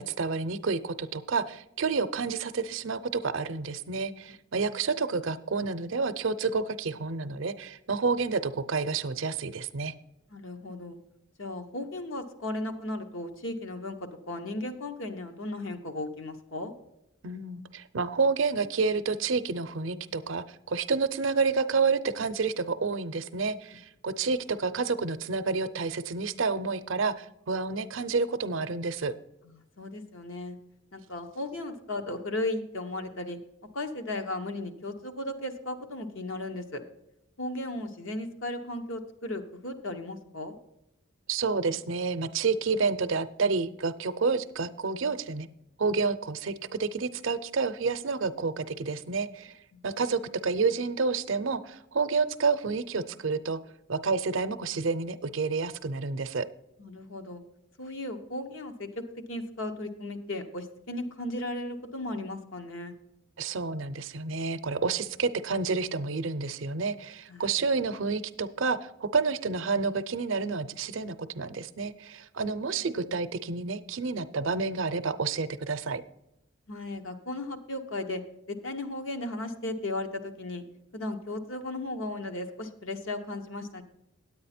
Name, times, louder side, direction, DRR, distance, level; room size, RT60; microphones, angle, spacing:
voice 1, 0.0-9.9 17.2-29.1 41.3-45.5 45.8-49.5 49.8-53.6 53.9-56.5 63.4-76.0, right 4 dB, 70° right, 13 dB, 0.5 m, -29 dB
voice 2, 10.3-11.0 11.4-14.0 14.3-16.7 29.4-30.6 30.9-33.4 33.7-36.8 37.4-40.6 49.7-49.8 56.8-57.4 57.8-62.9 67.3-67.6 76.7-78.2 78.5-80.6 80.9-83.8, left 2 dB, 70° left, 7 dB, 1.0 m, -36 dB
9.9 x 8.5 x 4.3 m, 0.86 s
head